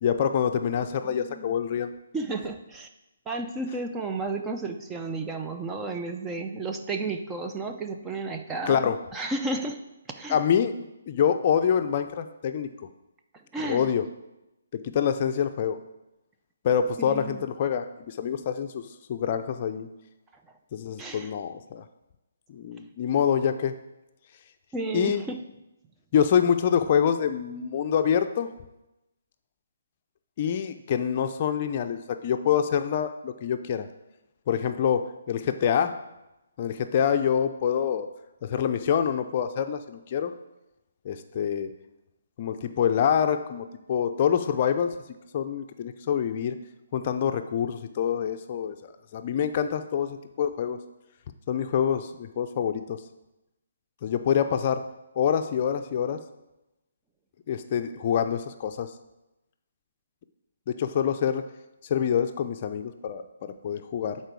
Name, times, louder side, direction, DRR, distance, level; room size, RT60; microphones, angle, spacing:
voice 1, 0.0-1.9 8.7-9.0 10.3-10.8 11.1-12.9 13.6-14.0 14.7-15.8 16.6-19.9 20.7-21.8 22.5-23.7 24.9-25.2 26.1-28.5 30.4-33.9 34.5-35.9 36.6-38.1 38.4-40.3 41.0-41.7 42.4-44.9 45.3-46.6 46.9-48.8 49.1-50.8 51.5-53.0 54.0-54.8 55.2-56.2 57.5-58.9 60.7-61.4 61.8-64.2, left 8 dB, 40° left, 8 dB, 0.5 m, -26 dB
voice 2, 1.0-1.5 2.1-2.9 3.3-9.8 10.1-10.4 13.5-13.9 17.0-17.4 21.0-21.3 24.7-25.4, right 3 dB, 10° right, 4 dB, 0.6 m, -32 dB
10.5 x 4.4 x 4.7 m, 0.95 s
hypercardioid pair, 150°, 0 cm